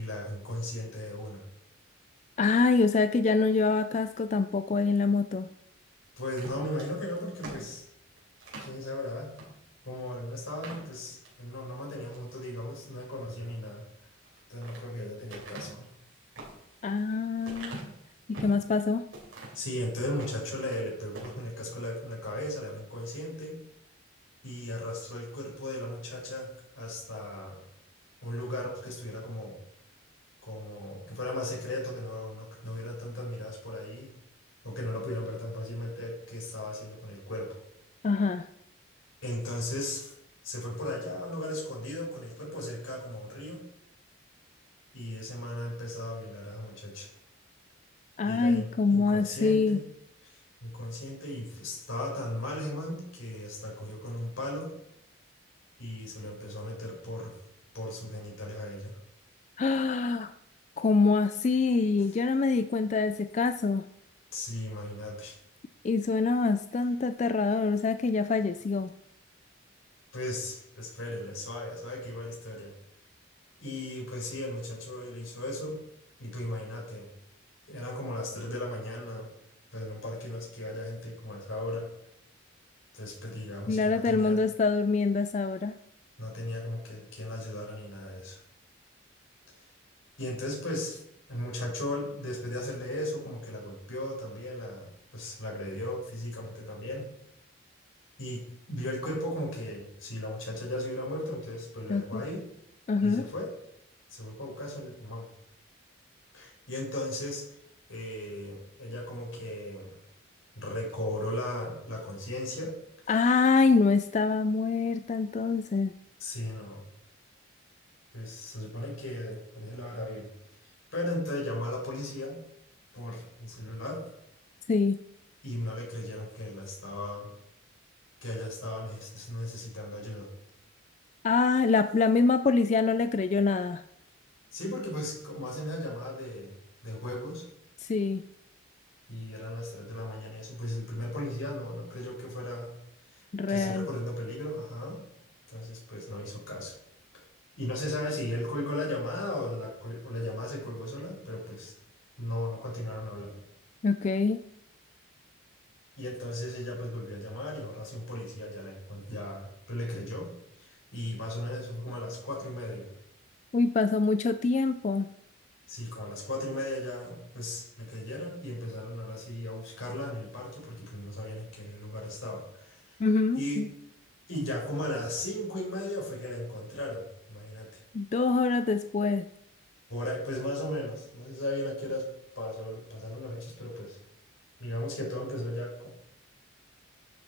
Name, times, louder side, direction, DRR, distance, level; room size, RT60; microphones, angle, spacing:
voice 1, 0.0-1.4 6.2-7.9 8.6-9.3 9.8-13.8 14.5-15.9 19.5-23.6 24.4-27.6 28.2-29.6 30.4-34.1 34.6-37.6 39.2-40.1 40.4-43.6 44.9-47.1 48.2-49.8 50.2-54.7 55.8-57.4 57.7-59.0 64.3-65.4 70.1-72.7 73.6-75.8 76.2-77.1 77.7-79.3 79.7-81.9 82.9-84.4 86.2-88.4 89.5-89.7 90.2-91.0 91.3-97.1 98.2-102.5 103.0-103.5 104.1-105.3 106.3-107.4 107.9-110.0 110.5-112.7 116.2-116.8 118.1-120.3 120.9-122.4 122.9-124.0 125.4-127.3 128.2-130.3 134.5-136.5 136.8-137.4 139.1-142.7 143.1-145.0 145.5-146.7 147.1-147.2 147.6-151.7 152.2-153.4 156.0-160.3 160.6-162.9 165.7-173.0 173.3-173.6 174.3-177.8 179.9-182.1 182.3-184.0 184.6-185.9, left 1 dB, 85° left, -2 dB, 4.6 m, -36 dB
voice 2, 2.4-5.5 16.8-17.8 18.3-19.1 38.0-38.5 48.2-49.8 59.6-60.3 60.8-63.8 65.8-68.9 83.7-85.8 101.9-102.2 102.9-103.3 113.1-115.9 124.7-125.0 131.2-133.8 137.8-138.2 143.3-143.9 153.8-154.4 163.5-165.1 173.0-173.7 177.9-179.3, left 4 dB, 35° left, 11 dB, 0.3 m, -25 dB
sound 1, 6.3-8.8 9.3-9.5 9.9-10.0 10.4-11.4 11.9-12.3 14.1-14.9 15.3-18.6 19.1-19.7 20.1-20.8 21.1-21.4, right 2 dB, 80° right, 3.7 m, -44 dB
11.0 x 7.3 x 4.4 m, 0.77 s
head